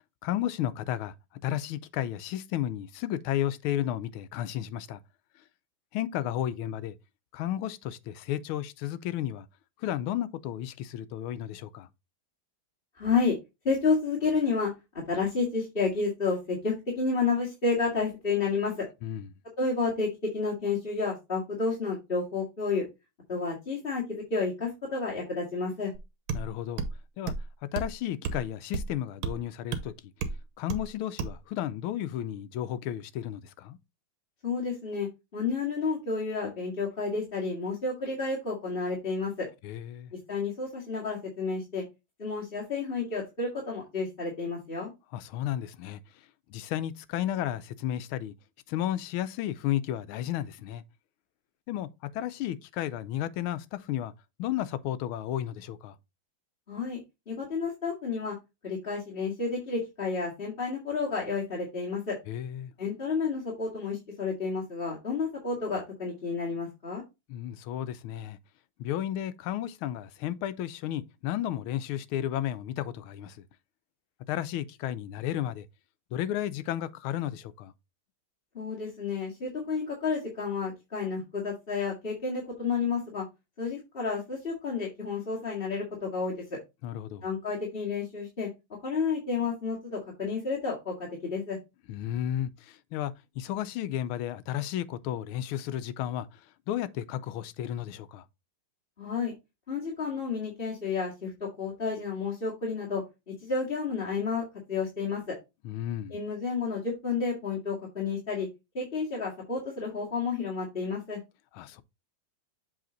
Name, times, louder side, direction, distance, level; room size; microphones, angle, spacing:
voice 1, 0.2-1.1 1.4-5.0 5.9-6.9 7.3-9.4 9.8-11.9 19.0-19.3 26.3-26.8 27.2-27.3 27.7-29.9 30.6-33.8 39.6-40.1 45.1-46.0 46.5-48.3 48.7-50.8 51.7-51.9 52.1-54.1 54.4-56.0 62.3-62.7 67.3-68.4 68.8-73.4 74.3-75.6 76.1-77.7 86.8-87.2 91.9-96.3 96.7-98.2 105.6-106.2 111.5-111.8, left 12 dB, 85° left, 1.5 m, -33 dB
voice 2, 13.0-13.4 13.6-14.7 15.1-18.9 19.6-22.8 23.3-25.9 34.4-39.5 40.3-41.8 42.2-44.9 56.7-57.0 57.3-58.3 58.6-62.2 62.8-67.0 78.5-83.2 83.6-86.3 87.2-88.5 88.8-91.6 99.0-99.3 99.7-101.3 101.6-103.0 103.4-105.4 106.1-108.5 108.7-111.2, left 4 dB, 25° left, 2.1 m, -30 dB
sound 1, 25.9-26.0 26.3-26.5 26.8-26.9 27.3-27.5 27.8-27.9 28.2-28.4 28.7-28.9 29.2-29.3 29.7-29.8 30.2-30.4 30.7-30.9 31.2-31.4, right 5 dB, 85° right, 1.8 m, -32 dB
7.7 x 4.1 x 3.8 m
omnidirectional pair, 2.3 m